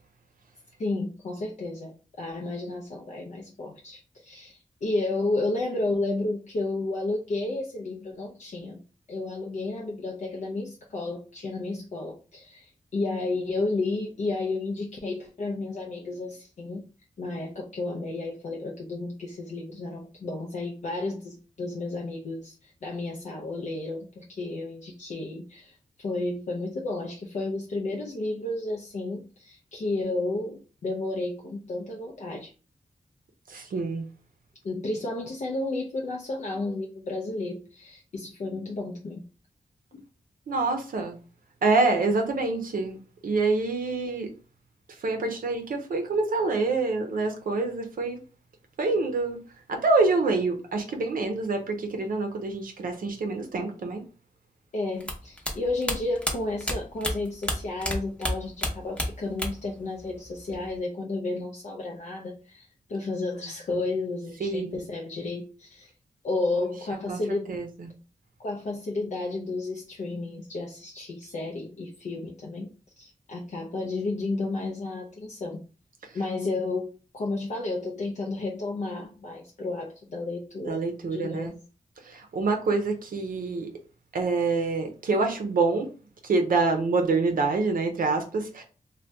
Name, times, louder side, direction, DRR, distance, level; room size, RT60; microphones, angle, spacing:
voice 1, 0.8-8.8 9.1-16.9 17.2-32.5 34.6-39.2 39.9-40.0 54.7-65.9 66.2-67.5 68.4-72.7 73.0-75.6 76.1-80.8 81.1-81.5, left 2 dB, 55° left, -1 dB, 0.5 m, -32 dB
voice 2, 33.5-34.0 40.5-41.2 41.6-43.0 43.2-44.3 45.0-48.2 48.8-49.4 49.7-54.0 64.4-64.7 67.1-67.9 76.0-76.1 80.6-81.5 82.0-83.7 84.1-85.9 86.2-88.6, right 3 dB, 70° right, 4 dB, 0.5 m, -26 dB
sound 1, 55.0-58.0 58.2-59.7 60.0-60.8, equal, 10° left, 0.7 m, -30 dB
2.6 x 2.1 x 3.3 m, 0.36 s
wide cardioid pair, 105°, 15 cm